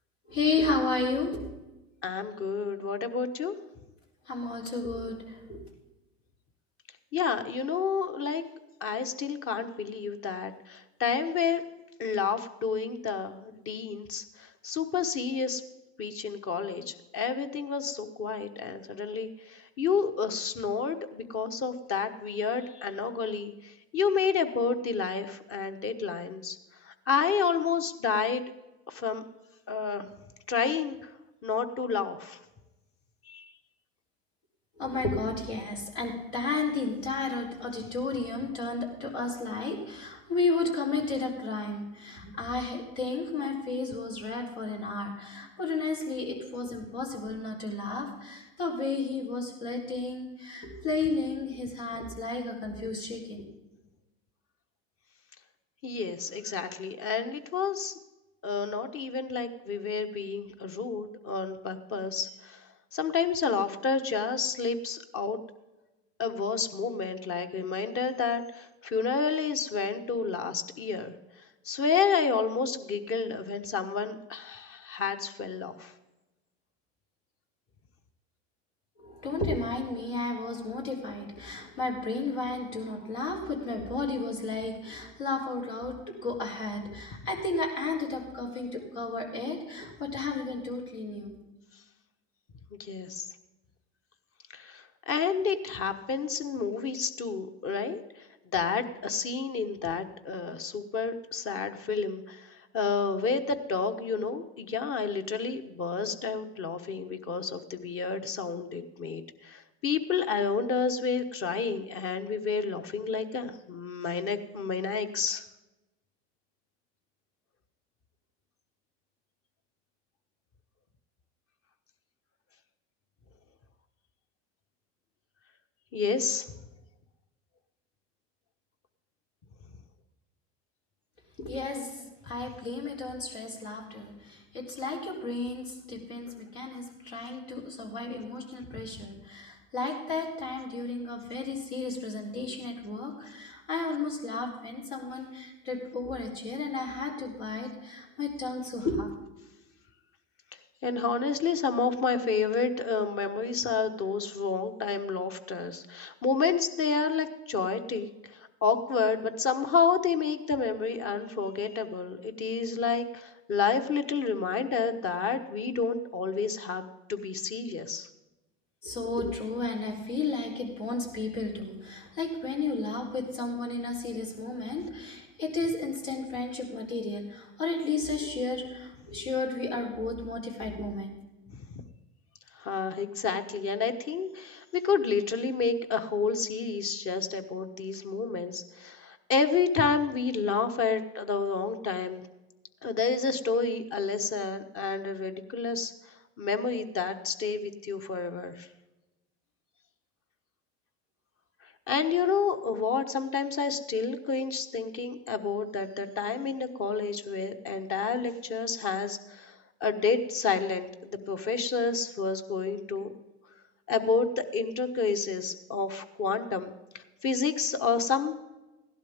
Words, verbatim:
Hey, how are you? I'm good. What about you? I'm also good. Yeah, you know, like I still can't believe that time where love doing the dean's super serious speech in college. Everything was so quiet, and suddenly you uh, snored because of that weird anomaly you made about the life and deadlines. I almost died from uh, trying not to laugh. Oh my god, yes. And then the entire aud- auditorium turned to us like we would committed a crime. I think my face was red for an hour, but honestly, it was impossible not to laugh. The way he was flitting, flailing his hands like a confused chicken. Yes, exactly. And it was uh, not even like we were being rude on purpose. Sometimes a laughter just slips out a worse moment, like reminder that funeral is went to last year. Swear I almost giggled when someone hats fell off. Don't remind me, I was mortified. My brain went, do not laugh, but my body was like, laugh out loud, go ahead. I think I ended up coughing to cover it, but everyone totally knew. Yes. And it happens in movies too, right? That a scene in that uh, super sad film uh, where the dog, you know, yeah, I literally burst out laughing because of the weird sound it made. People around us were crying and we were laughing like a maniac maniacs. Yes. Yes, I blame it on stress laughter. It's like your brain's defense mechanism trying to survive emotional pressure. Like that time during a very serious presentation at work, I almost laughed when someone tripped over a chair and I had to bite my tongue so hard. And honestly, some of my favorite uh, memories are those wrong time laughters. Moments they are like chaotic, awkward, but somehow they make the memory unforgettable. It is like life little reminder that we don't always have to be serious. So true, and I feel like it bonds people too. Like when you laugh with someone in a serious moment, it is instant friendship material, or at least a shared, shared we are both mortified moment. Uh, exactly, and I think we could literally make a whole series just about these moments. Every time we laugh at the wrong time, Uh, there is a story, a lesson, and a ridiculous memory that stay with you forever. And you know what? Sometimes I still cringe thinking about that the time in the college where entire lectures has a dead silent. The professors was going to about the intricacies of quantum physics or some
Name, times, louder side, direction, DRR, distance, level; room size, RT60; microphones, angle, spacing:
voice 1, 0.3-1.4 4.3-5.6 34.8-53.4 79.0-91.3 131.4-149.1 168.8-181.1, left 3 dB, 85° left, -1 dB, 4.0 m, -33 dB
voice 2, 2.0-3.5 7.1-8.4 8.8-11.6 12.0-15.6 16.0-26.6 26.8-28.4 28.9-29.2 29.7-30.1 30.5-31.1 31.4-32.4 33.3-33.5 55.8-57.9 58.4-62.7 62.9-65.4 66.2-71.1 71.6-75.9 92.8-93.3 94.5-98.3 98.5-115.4 125.9-126.5 150.8-168.1 181.5-181.8 182.5-192.2 192.8-198.7 201.9-213.1 213.9-218.3, left 5 dB, 45° left, 7 dB, 1.3 m, -30 dB
16.5 x 11.5 x 3.6 m, 1.0 s
supercardioid pair, 95°, 31 cm